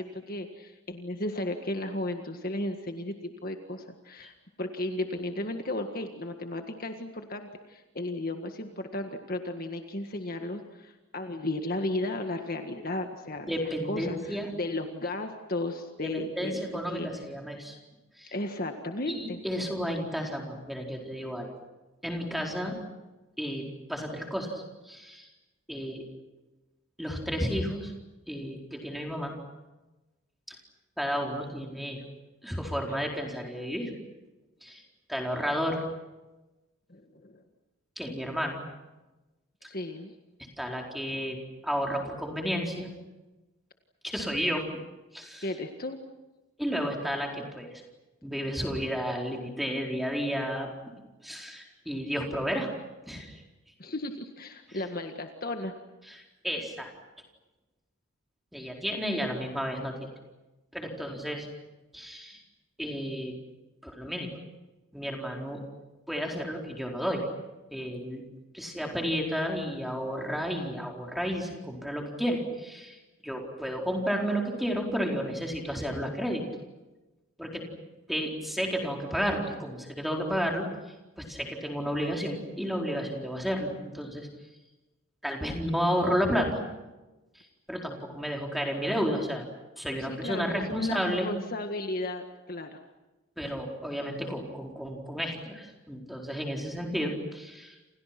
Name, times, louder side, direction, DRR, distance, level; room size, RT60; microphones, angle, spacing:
voice 1, 0.0-4.3 4.6-17.1 18.3-19.4 36.9-37.4 39.7-40.1 45.4-46.0 53.8-55.7 90.0-92.8, left 1 dB, 40° left, 5 dB, 1.8 m, -34 dB
voice 2, 13.5-14.5 16.0-17.8 18.2-18.3 19.1-21.5 22.0-22.8 23.4-25.3 25.7-26.0 27.0-27.9 28.3-29.3 30.5-30.6 31.0-32.0 32.4-33.9 34.6-34.8 35.1-35.8 38.0-38.6 40.6-41.4 41.6-42.9 44.0-44.6 45.1-45.4 46.6-47.8 48.2-50.7 51.2-52.7 53.1-53.4 56.1-56.9 58.5-60.1 60.7-61.5 61.9-62.4 62.8-63.3 63.8-64.3 64.9-65.6 66.1-67.2 67.7-68.2 68.5-73.0 73.2-76.4 77.4-77.6 78.1-84.3 85.2-86.6 87.7-89.4 89.8-91.3 93.4-97.8, equal, ahead, 1 dB, 4.4 m, -32 dB
29.5 x 29.0 x 6.0 m, 1.1 s
head